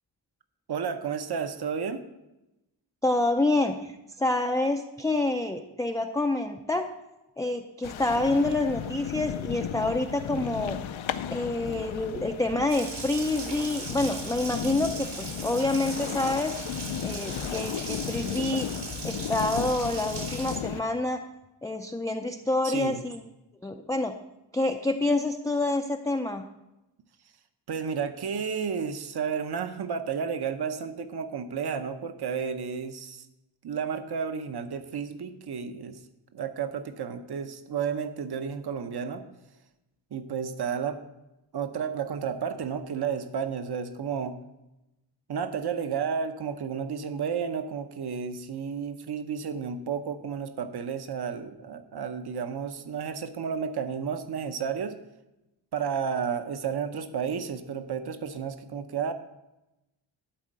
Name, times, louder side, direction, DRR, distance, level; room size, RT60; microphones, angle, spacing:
voice 1, 0.7-2.0 22.6-23.0 27.7-33.3 33.6-36.0 36.3-39.2 40.1-41.0 41.5-44.3 45.3-55.0 55.7-59.1, right 6 dB, 55° right, 9 dB, 0.9 m, -32 dB
voice 2, 3.0-6.9 7.4-10.8 11.3-16.6 17.0-18.7 19.0-21.2 21.6-23.2 23.6-24.1 24.5-26.4, left 2 dB, 10° left, 4 dB, 0.4 m, -27 dB
sound 1, 7.8-20.8, left 9 dB, 85° left, 0.6 m, -35 dB
Water tap faucet, 12.7-20.6, right 4 dB, 85° right, 3.1 m, -39 dB
12.0 x 4.5 x 7.5 m, 0.94 s
wide cardioid pair, 175°, 46 cm